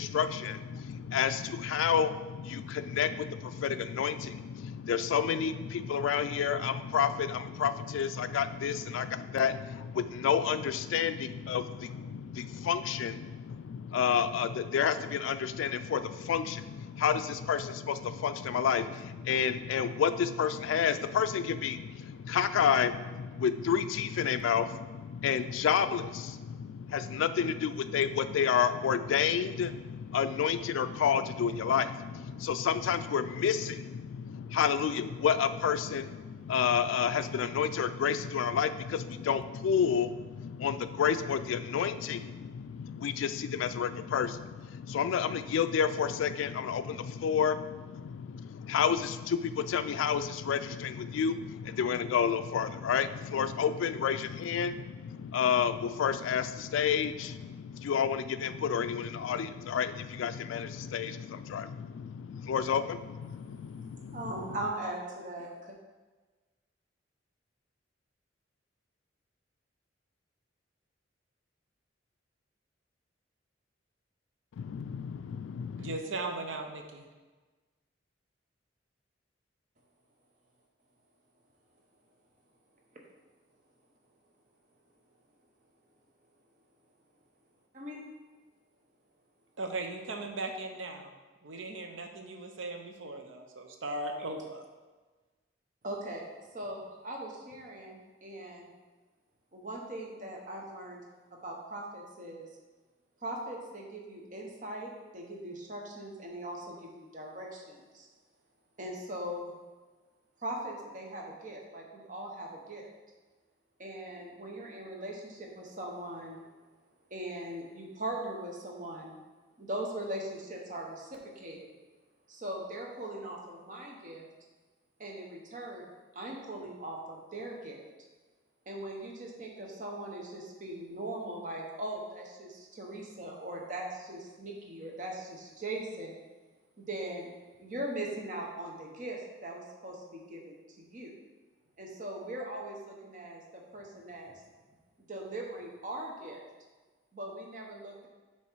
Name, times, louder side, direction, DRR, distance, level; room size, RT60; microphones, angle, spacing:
voice 1, 0.0-64.6 74.6-76.0, left 7 dB, 85° left, 12 dB, 0.3 m, -30 dB
voice 2, 64.1-65.8 87.7-88.0 95.8-96.3 96.5-98.7 99.5-101.0 101.3-102.5 103.2-108.1 108.8-109.5 110.4-112.9 113.8-116.4 117.1-119.2 119.6-121.7 122.3-124.3 125.0-127.8 128.7-136.1 136.8-137.3 137.6-140.6 140.9-141.1 141.8-144.3 145.1-146.4 147.1-148.1, right 1 dB, 40° right, 0 dB, 1.0 m, -40 dB
voice 3, 75.8-77.1 89.6-91.1 91.4-94.6, right 2 dB, 85° right, 4 dB, 0.7 m, -38 dB
7.1 x 3.1 x 4.6 m, 1.3 s
head